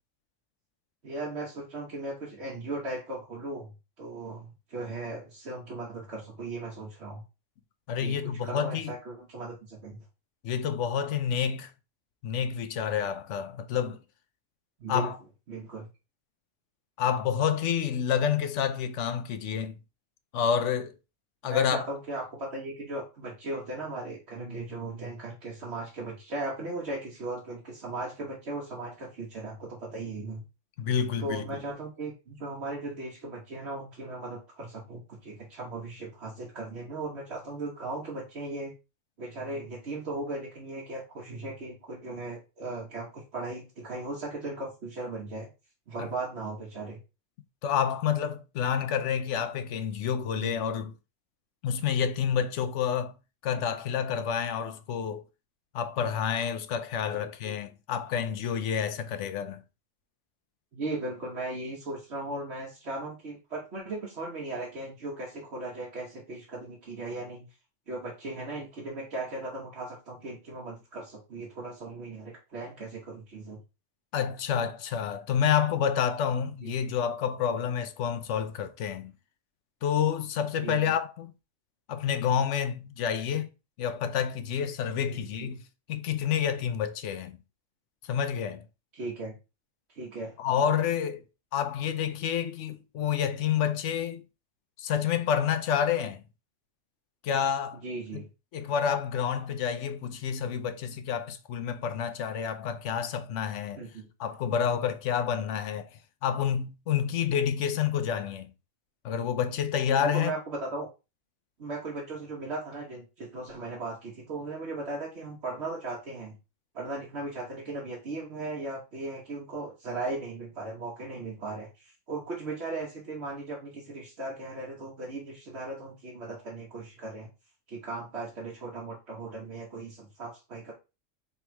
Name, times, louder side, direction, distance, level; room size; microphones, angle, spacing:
voice 1, 1.0-7.2 8.0-10.0 14.8-15.1 15.5-15.9 21.4-30.5 31.2-38.7 39.2-45.5 45.9-47.0 50.3-50.6 57.1-57.6 60.7-67.5 67.9-73.6 76.6-76.7 80.6-80.9 85.0-85.5 88.9-89.4 89.9-90.4 97.7-98.3 103.7-104.1 110.0-110.9 111.6-116.4 116.7-127.3 127.7-130.7, right 2 dB, 60° right, 1.3 m, -37 dB
voice 2, 7.9-8.9 10.4-11.7 12.2-14.0 14.9-15.2 17.0-19.8 20.3-20.9 21.4-21.9 30.8-31.5 46.0-46.1 47.6-50.9 51.6-53.1 53.4-55.2 55.7-59.6 74.1-79.1 79.8-81.3 81.9-83.5 83.8-85.6 85.9-87.4 88.0-88.6 90.4-91.2 91.5-94.2 94.8-96.2 97.2-97.8 98.5-103.9 104.2-105.9 106.2-108.5 109.0-110.3, left 8 dB, 75° left, 0.9 m, -29 dB
3.5 x 3.0 x 4.5 m
omnidirectional pair, 1.3 m